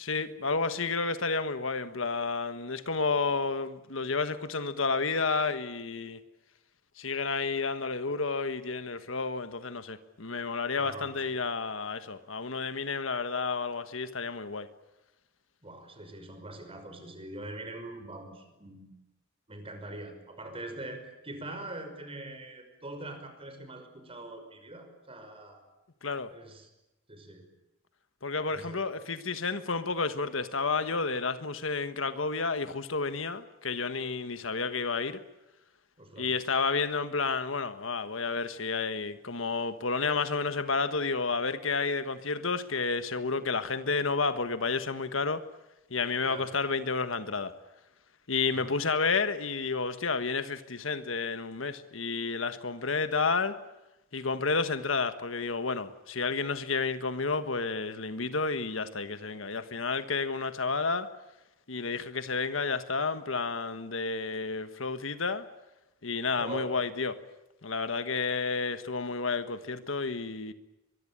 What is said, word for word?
Sí, algo así creo que estaría muy guay, en plan, es como los llevas escuchando toda la vida y siguen ahí dándole duro y tienen el flow, entonces no sé, me molaría wow. bastante ir a eso, a uno de Eminem, la verdad, o algo así, estaría muy guay. Wow, sí, sí, son clasicazos, sí, sí, yo de Eminem, vamos, me encantaría. Aparte este, quizá tiene dos de las canciones que más he escuchado en mi vida, o sea... Claro. Es, sí, sí. Porque, por ejemplo, cincuenta Cent fue un poco de suerte. Estaba yo de Erasmus en Cracovia y justo venía, que yo ni, ni sabía que iba a ir. Pues claro. Y estaba viendo en plan, bueno, ah, voy a ver si hay... Como Polonia más o menos es barato, digo, a ver qué hay de conciertos, que seguro que la gente no va porque para ellos es muy caro y a mí me va a costar veinte euros la entrada. Y me puse a ver y digo, hostia, viene cincuenta Cent en un mes. Y las compré tal... Y compré dos entradas, porque digo, bueno, si alguien no se quiere venir conmigo, pues le invito y ya está, y que se venga. Y al final quedé con una chavala y le dije que se venga, ya está, en plan de flowcita. Y nada, muy guay, tío. La verdad que estuvo muy guay el concierto y...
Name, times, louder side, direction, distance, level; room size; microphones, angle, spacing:
voice 1, 0.0-6.2 7.0-14.7 26.0-26.3 28.2-35.2 36.2-45.4 45.9-47.5 48.3-53.6 54.1-61.1 61.7-65.4 66.0-67.2 67.6-70.5, left 4 dB, 70° left, 1.5 m, -31 dB
voice 2, 10.8-11.2 15.6-19.0 19.5-25.6 26.3-26.7 27.1-27.5 28.5-28.9 36.0-36.4 46.2-46.5 48.5-48.7 66.4-66.7, right 2 dB, 30° right, 5.7 m, -43 dB
24.0 x 22.5 x 8.9 m
head